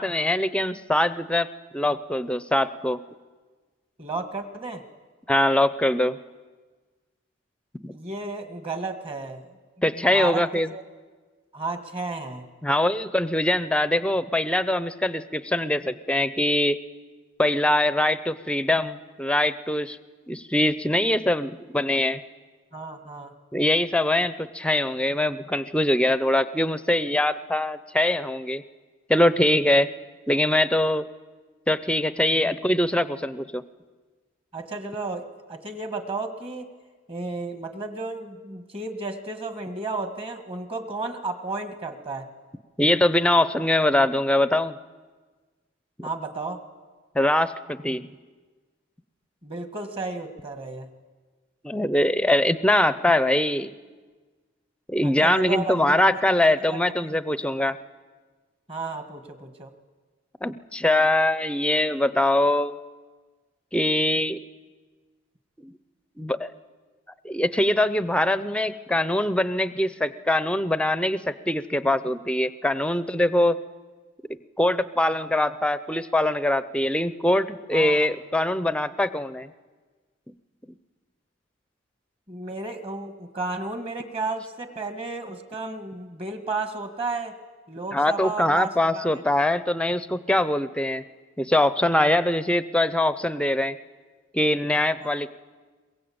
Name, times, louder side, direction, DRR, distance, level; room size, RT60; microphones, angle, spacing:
voice 1, 0.0-1.5 1.7-3.0 5.3-6.2 7.8-7.9 9.8-10.7 12.6-16.8 17.4-20.0 20.3-22.2 23.5-28.6 29.1-29.9 30.3-31.1 31.7-33.6 42.8-44.8 46.0-46.1 47.1-48.1 51.6-53.7 54.9-57.8 60.4-62.8 63.7-64.4 65.6-65.8 66.2-66.5 67.2-73.6 74.6-79.5 87.9-91.0 91.4-93.8 94.3-95.3, left 1 dB, 5° left, 14 dB, 0.6 m, -23 dB
voice 2, 4.0-4.9 7.9-9.5 10.0-10.8 11.5-12.5 22.7-23.3 34.5-36.7 37.1-42.3 46.0-46.6 49.4-50.9 55.0-57.7 58.7-59.7 77.7-78.2 82.3-87.4 87.7-89.2 95.0-95.2, right 3 dB, 30° right, 8 dB, 1.8 m, -33 dB
22.5 x 22.0 x 8.7 m, 1.4 s
head